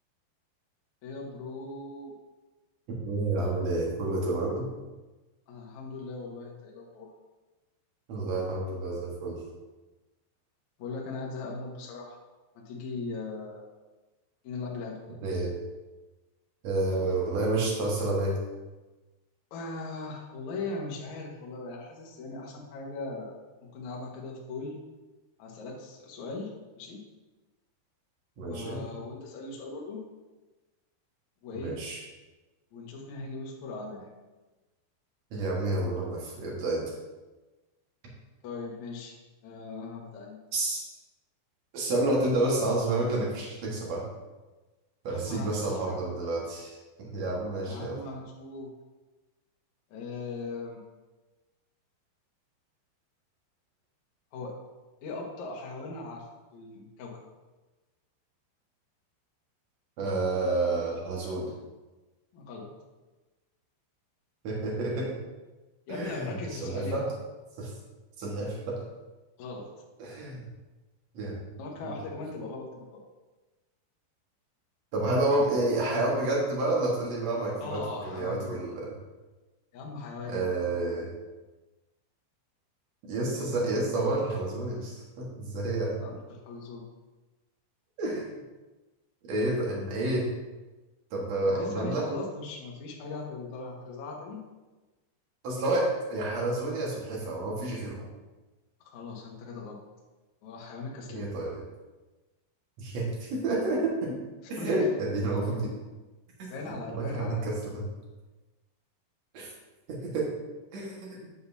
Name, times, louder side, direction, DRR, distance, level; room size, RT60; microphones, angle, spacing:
voice 1, 1.0-2.1 5.5-7.1 10.8-12.2 12.5-13.7 14.4-15.0 19.5-23.4 23.7-24.8 25.4-27.0 28.4-30.0 31.4-31.8 32.7-34.1 38.4-39.2 39.4-40.4 45.1-46.1 47.6-48.7 49.9-50.8 54.3-54.6 55.0-56.2 56.5-57.2 62.3-62.7 65.9-67.0 69.4-69.7 71.6-73.0 77.6-78.6 79.7-80.5 86.0-86.9 91.5-94.4 98.8-99.8 100.4-101.3 104.6-104.9 106.5-107.6, left 3 dB, 75° left, -2 dB, 1.7 m, -39 dB
voice 2, 2.9-4.7 8.1-9.4 15.2-15.5 16.6-18.3 28.4-28.8 31.5-32.0 35.3-36.8 40.5-40.8 41.7-44.0 45.0-48.0 60.0-61.5 64.4-65.1 65.9-67.1 67.6-67.7 68.2-68.8 70.0-70.5 71.1-71.4 71.8-71.9 74.9-78.9 80.3-81.1 83.0-86.0 88.0-88.3 89.3-90.2 91.1-92.1 95.4-98.1 101.1-101.6 102.8-104.2 104.5-105.7 106.4-106.5 106.9-107.8 109.3-109.5 109.9-110.3 110.7-111.3, right 2 dB, 65° right, -3 dB, 1.7 m, -29 dB
9.1 x 7.7 x 2.8 m, 1.2 s
omnidirectional pair, 5.5 m